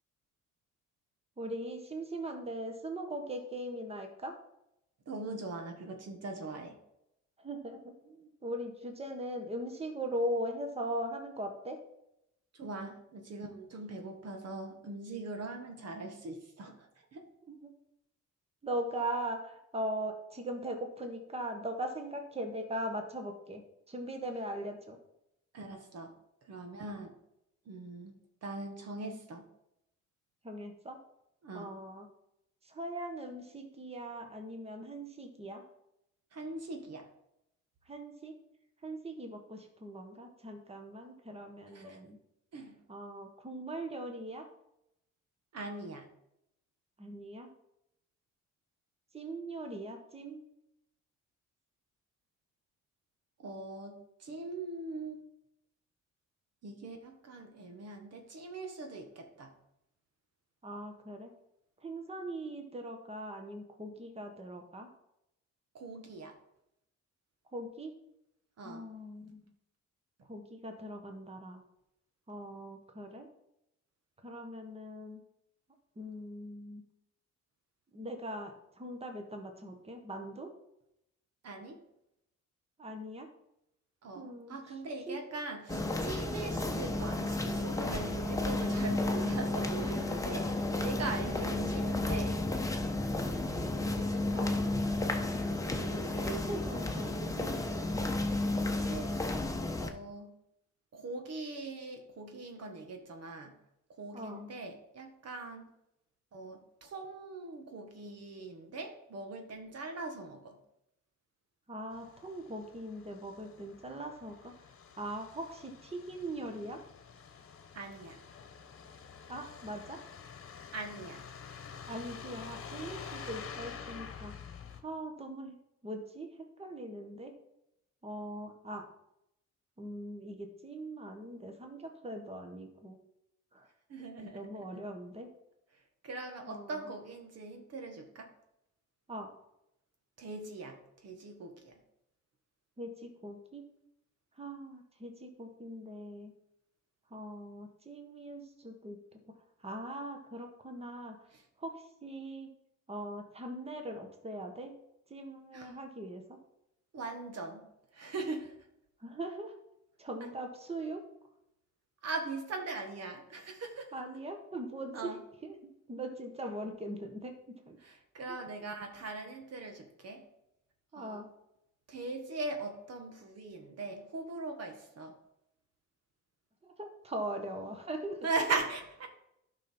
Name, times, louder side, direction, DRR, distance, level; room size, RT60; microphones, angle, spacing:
voice 1, 1.4-4.3 7.4-11.8 17.5-17.7 18.6-23.6 23.9-25.0 30.4-31.0 31.5-32.1 32.6-35.6 37.9-38.3 38.8-42.2 42.9-44.4 47.0-47.5 49.1-50.4 60.6-61.3 61.8-64.9 67.5-67.9 68.6-69.4 70.3-71.6 72.3-73.3 74.2-75.2 76.0-76.8 77.9-80.5 82.8-83.3 84.1-84.6 85.1-85.2 94.3-94.6 96.2-97.9 104.1-104.5 111.7-114.3 115.0-116.8 119.3-120.0 121.9-124.3 124.8-125.6 125.8-126.3 126.6-127.3 128.0-128.8 129.8-133.0 133.5-133.7 134.2-135.3 136.4-136.8 139.1-139.3 142.8-143.6 144.4-146.3 147.1-149.0 149.6-151.2 151.6-151.7 152.0-152.5 152.9-154.7 155.1-156.2 159.0-159.5 160.0-161.0 163.9-165.1 165.4-165.5 165.9-167.3 167.6-167.8 168.3-168.4 170.9-171.3 176.6-178.2, right 1 dB, 20° right, 4 dB, 1.5 m, -40 dB
voice 2, 5.1-6.8 12.5-16.9 17.1-17.2 25.5-26.1 26.5-27.1 27.7-28.1 28.4-29.4 31.4-31.7 36.3-37.1 41.7-42.0 42.5-42.8 45.5-46.1 53.4-55.2 56.6-59.5 65.7-66.3 68.6-68.9 81.4-81.8 84.0-92.4 95.2-95.4 96.1-96.4 96.7-96.8 98.6-99.1 99.8-100.3 100.9-103.6 104.0-105.7 106.3-110.6 117.7-118.2 120.7-121.2 133.9-134.8 136.0-138.3 140.2-141.7 151.3-151.4 155.5-155.8 156.9-158.5 162.0-163.9 164.9-165.2 167.8-170.2 170.9-171.2 171.9-175.1 178.2-179.1, right 3 dB, 55° right, 4 dB, 1.6 m, -41 dB
sound 1, 85.7-99.9, left 2 dB, 10° left, 1.1 m, -32 dB
Truck, 111.9-124.8, left 6 dB, 45° left, 1.2 m, -48 dB
11.5 x 5.7 x 4.5 m, 0.81 s
cardioid pair, 90°, 30 cm